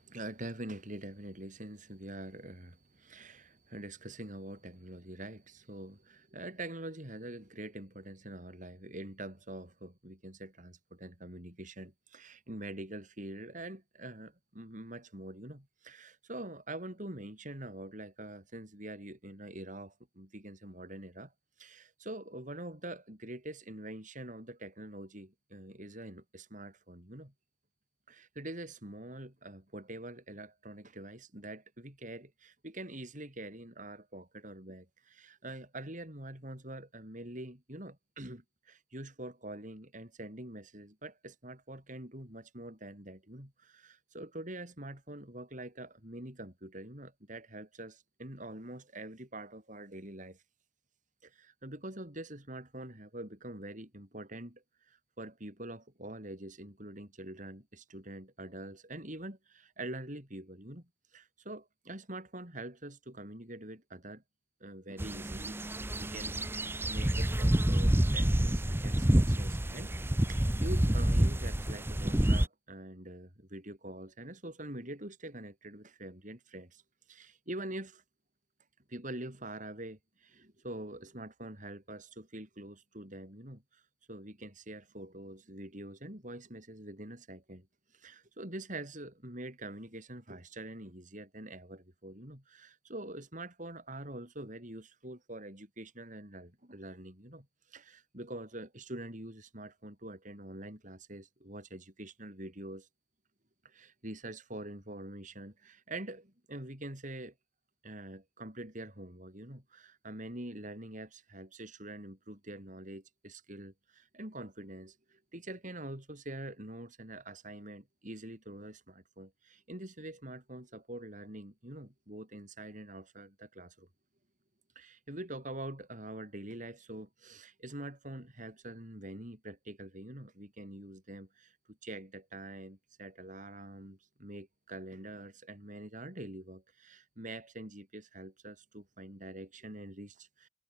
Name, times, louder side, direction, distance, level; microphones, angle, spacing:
voice 1, 0.0-21.3 21.6-27.3 28.1-50.4 51.2-64.2 64.6-65.6 65.9-66.4 66.9-70.0 70.2-76.8 77.1-78.0 78.9-83.8 84.1-87.7 87.9-102.9 103.6-107.3 107.8-123.9 124.7-140.5, right 1 dB, 40° right, 6.8 m, -45 dB
sound 1, 65.0-72.5, right 1 dB, 10° right, 0.8 m, -28 dB
head